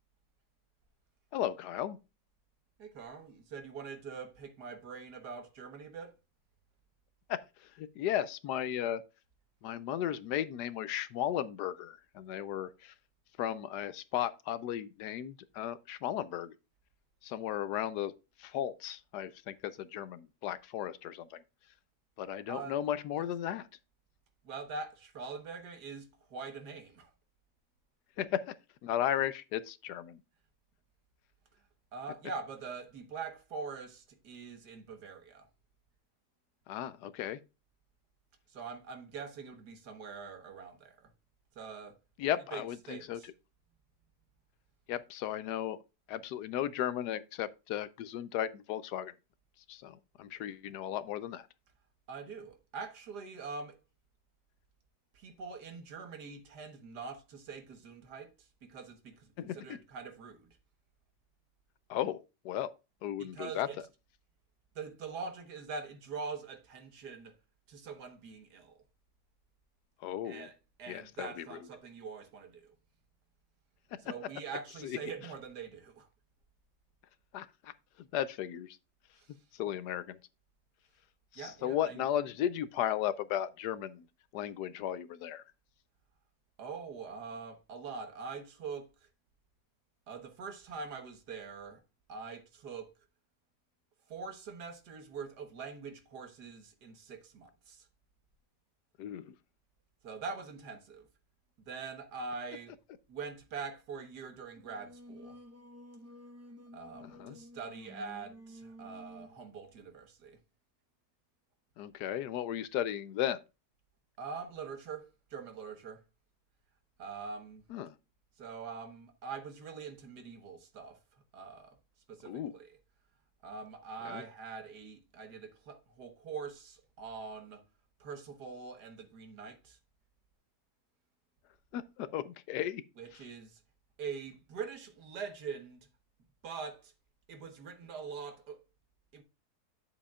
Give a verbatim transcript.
Hello, Kyle. Hey Carl, you said you wanted to pick my brain about Germany a bit? Yes, my uh, my mother's maiden name was Schmallenberger, and they were from a spot oddly named uh, Schmallenberg, somewhere around the Pfalz. I think that's a German Black Forest or something, but I don't Uh, know much more than that. well, that Schmallenberger is quite a name. Not Irish, it's German. Uh, yeah, but the, the Black Forest is in Bavaria. Ah, okay. So I'm, I'm guessing it would be somewhere around there. It's a pretty Yep, I big would think so state. too. Yep, so I know absolutely no German except uh, Gesundheit and Volkswagen. So I'm sure you know a lot more than that. I do. Actually, um, people in Germany tend not to say Gesundheit because it's bec considered kind of rude. Oh, well, who wouldn't do Because that then? it's the, the logic is that it draws attention to someone being ill. and Oh, yes, and that would be that's not rude. something you always want to do. So we actually say See, it more than they do. that figures. Silly Americans. Yeah, So, yeah. what I knowledge did you pile up about German language while you were there? oh uh, a lot. I took uh, the first time I was there. I took four semesters worth of language courses in six months. Ooh. So that was intensive. Then I went back for a year during grad school um, Uh-huh. to study at uh, Humboldt University. Okay, and what were you studying then? Um, literature, German literature. Um, Huh. so um, I was really into medieval stuff uh, Ooh, specifically. Um, I yeah. had a I did a cl- whole course on Percival and the Green Knight, Okay. which is a British legend, but it was written a lot. It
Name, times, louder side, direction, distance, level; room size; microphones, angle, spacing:
voice 1, 1.3-2.0 7.3-9.0 9.6-12.9 13.4-16.5 17.2-18.1 18.4-21.4 22.2-23.7 28.2-28.5 28.8-30.2 36.7-37.4 42.2-43.2 44.9-45.8 46.1-49.1 49.7-51.5 59.4-59.8 61.9-62.7 63.0-63.7 70.0-70.5 70.9-71.6 73.9-74.0 74.8-75.0 77.3-77.7 78.0-78.8 79.5-80.2 81.3-84.0 84.3-85.4 99.0-99.3 107.0-107.4 111.8-113.4 117.7-117.9 122.2-122.5 124.0-124.2 131.7-132.8, left 11 dB, 80° left, 1.2 m, -35 dB
voice 2, 2.8-6.1 22.5-22.8 24.4-27.1 31.9-35.5 38.5-41.1 41.6-41.9 42.5-43.3 52.1-53.8 55.1-60.5 63.2-63.8 64.8-67.3 67.7-68.8 70.2-70.5 70.8-72.7 74.0-76.1 79.2-79.3 81.3-82.1 86.6-88.9 90.1-91.8 92.1-92.9 94.1-97.9 100.0-101.1 101.7-102.7 103.1-105.4 106.7-110.4 114.2-116.0 117.0-117.6 118.4-121.0 121.3-121.8 122.1-122.7 123.4-127.6 128.0-129.8 133.0-133.6 134.0-135.8 136.4-136.9 137.3-138.6 139.1-139.2, right 5 dB, 75° right, 1.8 m, -44 dB
Singing, 104.5-109.4, equal, 10° right, 0.8 m, -51 dB
8.7 x 7.2 x 2.4 m
omnidirectional pair, 1.8 m